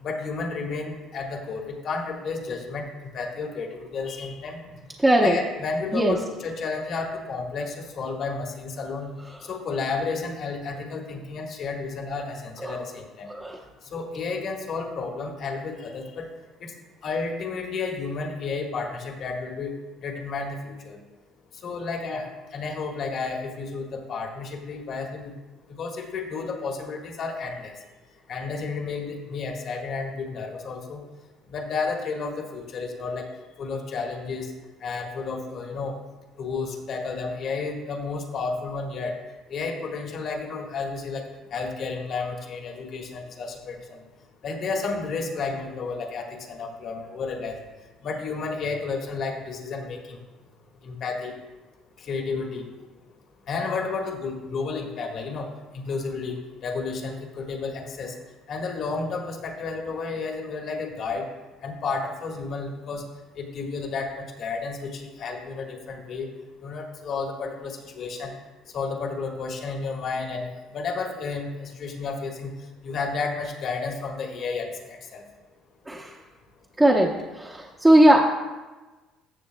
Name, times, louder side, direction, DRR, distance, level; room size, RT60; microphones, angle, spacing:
voice 1, 0.0-2.9 3.1-4.6 5.2-9.1 9.5-13.3 13.9-16.3 16.6-16.7 17.0-19.8 20.0-21.0 21.6-25.3 25.8-27.8 28.3-31.0 31.5-33.3 33.6-34.5 34.8-36.0 36.4-39.2 39.5-44.0 44.4-47.6 48.0-50.2 50.8-51.4 52.0-52.6 53.5-55.5 55.7-58.1 58.5-61.3 61.6-63.0 63.3-66.3 66.6-68.3 68.7-72.5 72.8-75.2, left 4 dB, 50° left, 2 dB, 1.5 m, -31 dB
voice 2, 5.0-5.4 5.9-6.1 12.6-12.8 13.3-13.6 75.9-76.1 76.8-77.1 77.4-78.2, right 1 dB, 10° right, -3 dB, 0.8 m, -18 dB
14.5 x 6.9 x 2.2 m, 1.2 s
cardioid pair, 110°, 0 cm